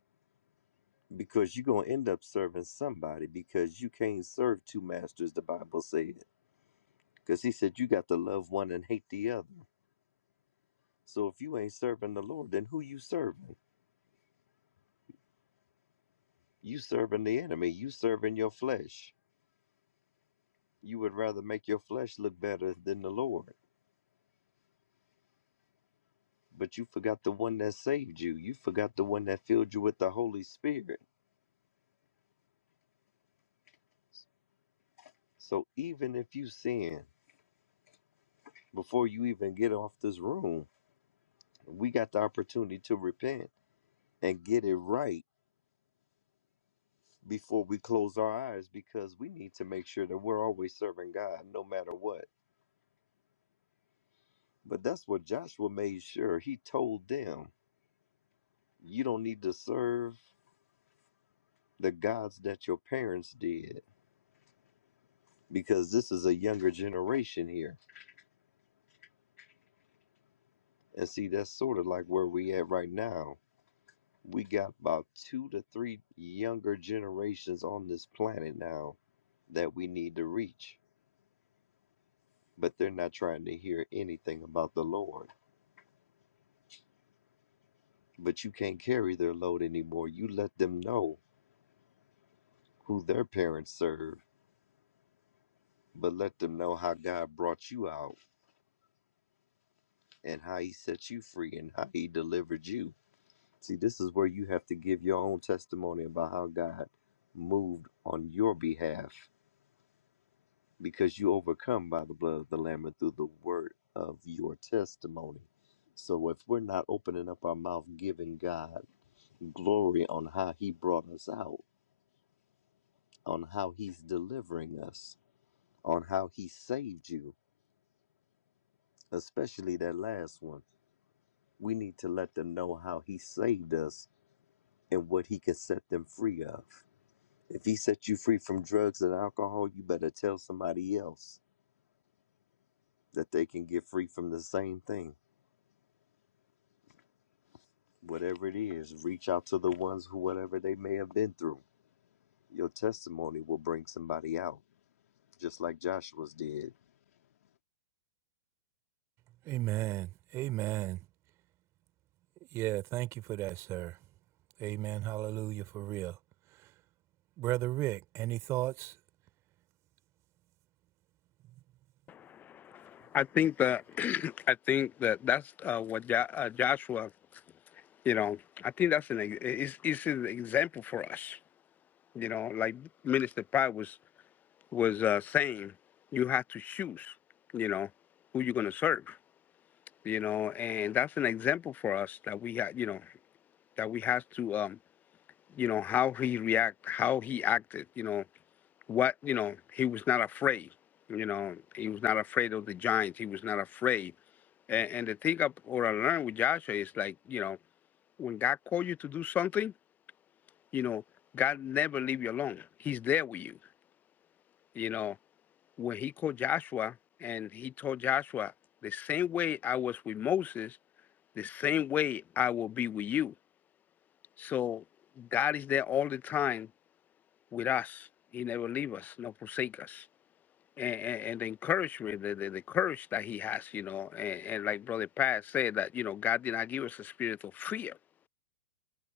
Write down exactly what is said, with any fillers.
because you're going to end up serving somebody, because you can't serve two masters, the Bible said. Because he said you got to love one and hate the other. So if you ain't serving the Lord, then who you serving? You serving the enemy. You serving your flesh. You would rather make your flesh look better than the Lord. But you forgot the one that saved you. You forgot the one that filled you with the Holy Spirit. So even if you sin, before you even get off this room, we got the opportunity to repent and get it right before we close our eyes, because we need to make sure that we're always serving God no matter what. But that's what Joshua made sure. He told them, you don't need to serve the gods that your parents did, because this is a younger generation here. And see, that's sort of like where we at right now. We got about two to three younger generations on this planet now that we need to reach. But they're not trying to hear anything about the Lord. But you can't carry their load anymore. You let them know who their parents serve, but let them know how God brought you out and how he set you free and how he delivered you. See, this is where you have to give your own testimony about how God moved on your behalf, because you overcome by the blood of the Lamb and through the word of your testimony. So if we're not opening up our mouth, giving God glory on how he brought us out, on how he's delivering us, on how he saved you, especially that last one, we need to let them know how he saved us and what he can set them free of. If he set you free from drugs and alcohol, you better tell somebody else that they can get free from the same thing. Whatever it is, reach out to the ones who, whatever they may have been through. Your testimony will bring somebody out, just like Joshua's did. Amen. Amen. Yeah, thank you for that, sir. Amen. Hallelujah, for real. Brother Rick, any thoughts? I think that I think that that's uh, what jo- uh, Joshua, you know, I think that's an it's, it's an example for us. You know, like Minister Pat was was uh, saying, you have to choose, you know, who you're going to serve. You know, and that's an example for us that we had, you know, that we have to, um, you know, how he react, how he acted, you know, what, you know, he was not afraid. You know, he was not afraid of the giants. He was not afraid. And, and the thing of, or I learned with Joshua is like, you know, when God called you to do something, you know, God never leave you alone. He's there with you. You know, when he called Joshua and he told Joshua, the same way I was with Moses, the same way I will be with you. So God is there all the time with us. He never leave us, nor forsake us. And, and, and the encouragement, the, the, the courage that he has, you know, and, and like Brother Pat said, that, you know, God did not give us a spirit of fear,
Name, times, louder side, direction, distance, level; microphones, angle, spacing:
voice 1, 1.1-6.2 7.3-9.6 11.1-13.5 16.6-19.1 20.8-23.5 26.5-31.0 34.1-34.2 35.0-35.1 35.4-37.0 38.7-40.7 41.7-43.5 44.2-45.2 47.2-52.3 54.7-57.5 58.8-60.3 61.8-63.8 65.5-68.1 69.4-69.5 70.9-73.4 74.2-78.9 79.5-80.8 82.6-85.3 86.7-86.8 88.2-91.2 92.9-94.2 95.9-98.1 100.2-102.9 103.6-106.9 107.3-109.3 110.8-113.7 114.0-115.4 116.0-118.8 119.2-121.6 123.3-125.1 125.8-127.3 129.1-130.6 131.6-134.1 134.9-136.8 137.5-141.4 143.1-145.1 148.0-151.6 152.5-154.6 155.4-156.7, left 10 dB, 60° left, 2.2 m, -34 dB
voice 2, 159.4-161.0 162.5-164.0 164.6-166.2 167.4-169.0, right 16 dB, 30° right, 3.3 m, -34 dB
voice 3, 172.1-177.1 178.0-181.4 182.1-184.0 184.7-185.7 186.1-187.1 187.5-187.9 188.3-189.2 190.0-193.1 193.8-194.8 195.5-198.2 198.9-200.7 201.1-204.1 204.7-207.6 208.2-209.7 210.7-211.0 211.3-213.6 214.8-215.2 215.8-216.9 217.2-218.5 218.8-220.8 221.4-223.3 224.4-224.8 225.2-226.7 227.5-228.1 228.3-230.1 230.8-238.0, left 10 dB, 20° left, 0.5 m, -31 dB
figure-of-eight pair, 110°, 9 cm